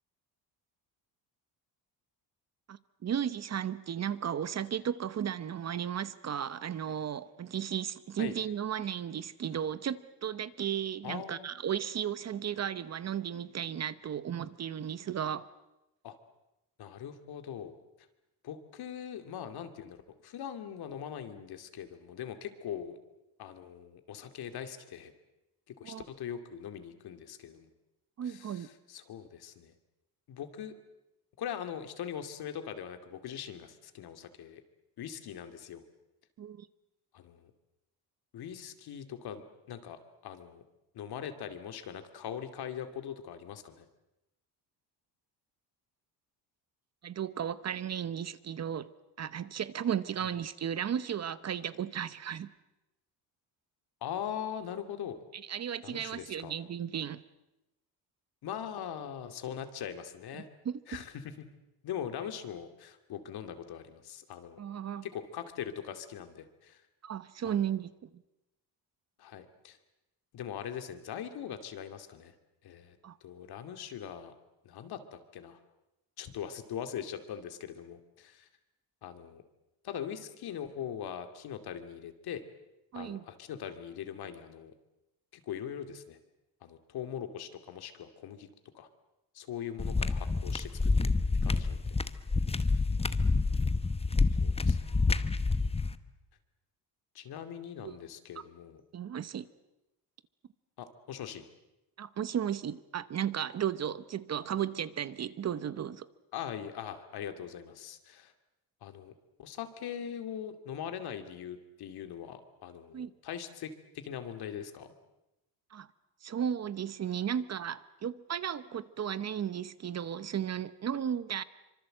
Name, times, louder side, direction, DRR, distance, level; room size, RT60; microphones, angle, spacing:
voice 1, 2.7-15.5 25.8-26.0 28.2-28.7 36.4-36.7 47.0-48.9 49.2-52.5 55.3-57.2 60.6-61.0 64.6-65.0 67.0-68.1 73.0-73.2 82.9-83.2 97.8-97.9 98.9-99.5 102.0-106.1 112.9-113.1 115.7-115.9 116.2-121.4, right 9 dB, 40° right, 15 dB, 0.9 m, -35 dB
voice 2, 11.0-11.5 16.0-16.1 16.8-17.8 18.4-20.0 20.2-23.0 23.4-25.1 25.7-27.7 28.2-29.7 30.3-30.7 31.4-34.6 35.0-35.8 37.1-37.5 38.3-40.6 40.9-43.8 50.2-50.3 54.0-55.2 55.8-56.5 58.4-60.5 60.9-61.5 61.8-64.6 65.0-66.8 67.4-67.5 69.2-69.8 70.3-72.3 72.6-74.3 74.6-75.6 76.2-78.5 79.0-79.4 79.8-82.4 82.9-84.7 85.3-86.2 86.6-88.5 88.7-88.9 89.3-90.9 91.4-91.8 92.7-92.8 94.4-95.1 97.1-98.8 100.8-101.4 106.3-108.3 108.8-109.1 109.4-114.9, left 9 dB, 65° left, 8 dB, 2.5 m, -41 dB
sound 1, 89.8-95.9, left 3 dB, 15° left, 1.0 m, -28 dB
25.0 x 24.5 x 7.8 m, 0.93 s
cardioid pair, 125°, 41 cm